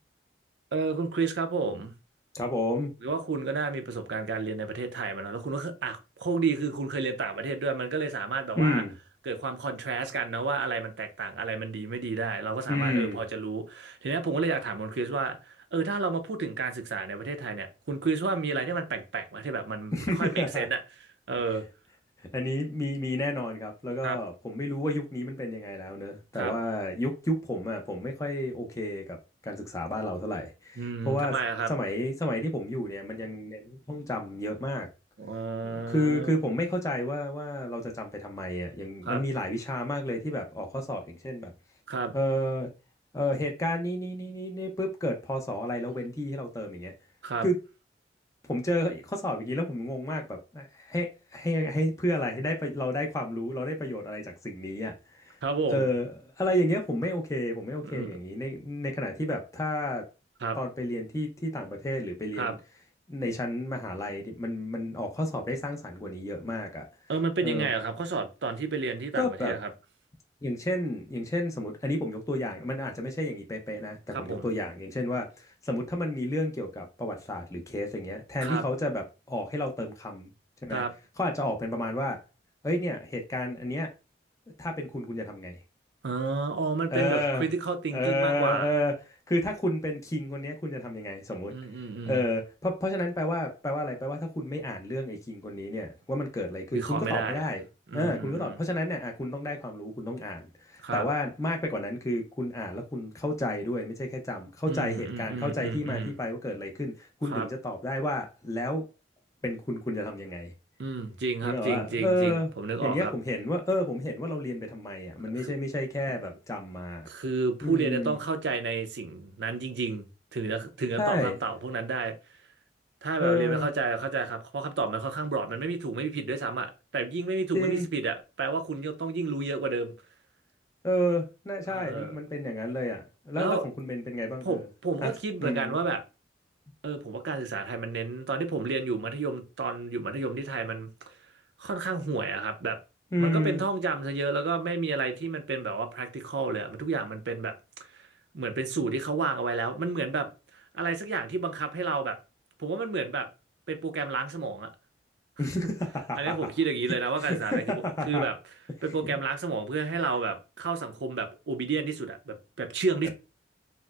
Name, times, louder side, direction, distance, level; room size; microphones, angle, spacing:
voice 1, 0.7-1.9 3.0-8.8 9.3-20.8 21.3-21.6 24.0-24.2 26.4-26.5 30.8-31.7 35.2-36.3 39.1-39.2 41.9-42.1 47.2-47.5 55.4-55.9 57.8-58.1 60.4-60.6 62.4-62.5 67.1-69.7 74.1-74.4 78.4-78.6 80.7-80.9 86.0-88.7 91.5-92.2 96.7-97.4 97.9-98.6 100.8-101.1 104.7-106.1 107.3-107.5 110.8-113.1 115.4-115.5 117.1-120.0 120.3-122.1 123.0-129.9 131.7-132.1 133.4-133.7 134.4-136.0 136.8-140.9 141.6-142.8 143.2-147.5 148.3-150.3 150.7-152.2 152.6-153.3 153.7-154.7 156.1-158.3 158.8-163.1, right 4 dB, 75° right, 0.6 m, -31 dB
voice 2, 2.3-3.0 8.6-8.9 12.7-13.2 19.9-20.7 22.3-29.2 29.4-31.3 31.7-34.9 35.6-41.5 42.1-42.7 43.1-46.9 47.4-47.6 48.5-55.0 55.3-55.4 55.7-56.1 56.4-60.0 60.6-62.6 63.1-66.8 67.4-67.7 69.1-69.6 70.4-80.3 80.6-80.8 81.2-82.2 82.6-83.9 84.6-85.6 86.9-87.5 87.9-88.9 89.3-91.5 92.1-97.6 97.9-108.9 109.4-110.5 111.4-112.5 112.8-117.1 117.6-118.2 121.0-121.4 123.2-123.7 127.5-127.9 130.8-134.7 135.0-135.1 135.4-135.8 143.1-143.6 155.4-156.3 157.2-158.2 163.0-163.1, left 1 dB, 20° left, 0.5 m, -31 dB
4.2 x 2.0 x 2.3 m
head